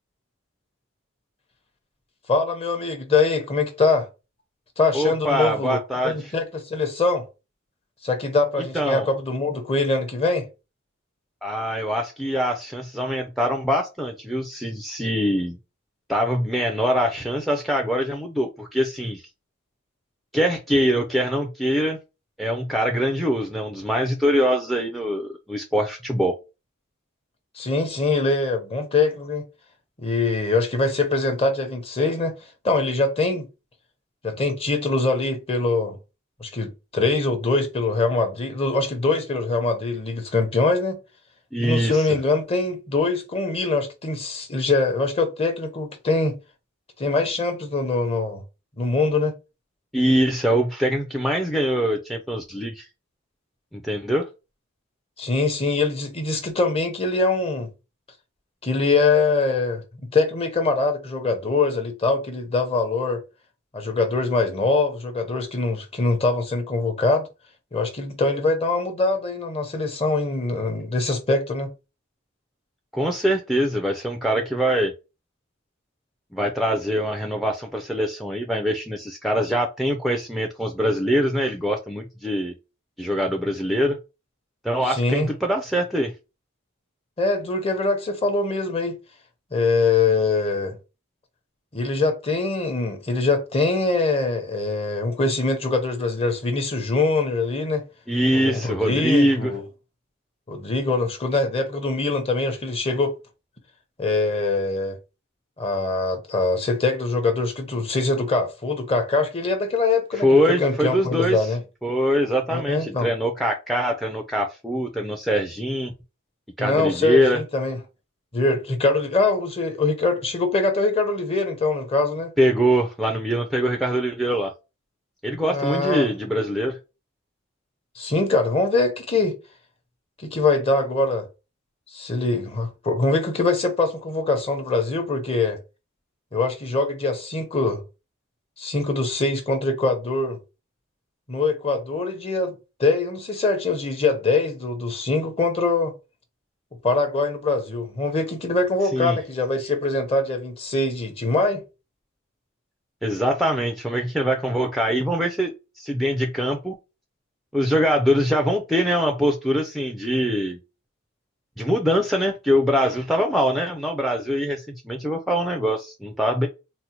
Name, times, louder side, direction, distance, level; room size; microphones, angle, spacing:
voice 1, 2.3-4.1 4.8-5.8 6.0-7.2 8.0-10.5 27.6-29.4 30.0-32.4 32.6-33.5 34.2-36.0 36.4-41.0 41.6-46.4 47.0-48.4 48.8-49.3 55.2-57.7 58.6-59.8 60.1-63.2 63.7-67.3 67.7-71.7 84.9-85.3 87.2-89.0 89.5-90.8 91.7-97.8 98.3-99.6 100.5-103.2 104.0-105.0 105.6-111.6 112.5-113.1 116.6-117.8 118.3-122.3 125.5-126.1 128.0-129.4 130.2-131.3 131.9-135.6 136.3-137.8 138.6-140.4 141.3-142.5 142.8-145.9 146.8-151.6, left 3 dB, 30° left, 0.7 m, -23 dB
voice 2, 4.9-6.3 8.7-9.1 11.4-15.6 16.1-19.2 20.3-22.0 22.4-26.4 41.5-42.1 49.9-52.9 53.7-54.3 72.9-74.9 76.3-82.5 83.0-84.0 84.6-86.1 98.1-99.5 110.1-111.5 111.8-115.9 116.6-117.4 122.4-124.5 125.2-126.8 148.9-149.2 153.0-155.5 155.8-156.8 157.5-160.6 161.6-166.5, equal, ahead, 0.3 m, -23 dB
4.1 x 2.0 x 2.8 m
head